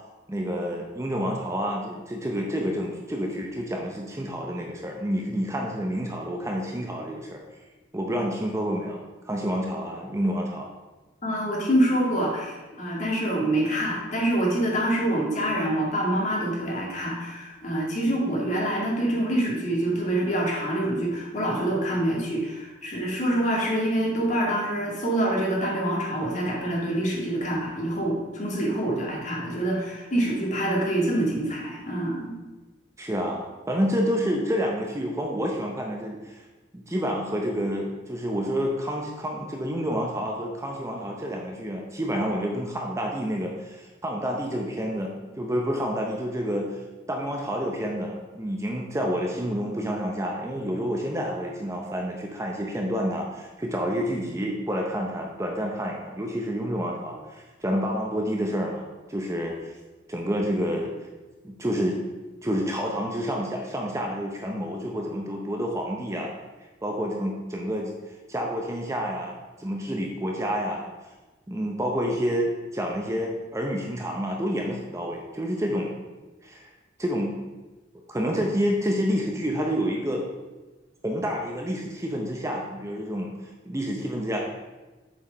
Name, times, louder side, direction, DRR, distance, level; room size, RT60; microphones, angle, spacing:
voice 1, 0.3-7.4 7.9-10.7 33.0-36.4 36.7-46.8 47.1-59.7 60.1-60.9 61.4-62.0 62.4-66.3 66.8-69.3 69.6-70.9 71.5-75.9 76.4-76.7 77.0-77.4 78.1-80.2 81.0-83.3 83.7-84.4, equal, 15° right, 1 dB, 0.6 m, -29 dB
voice 2, 11.2-32.3, right 1 dB, 40° left, -3 dB, 1.9 m, -26 dB
7.2 x 4.7 x 5.1 m, 1.2 s
head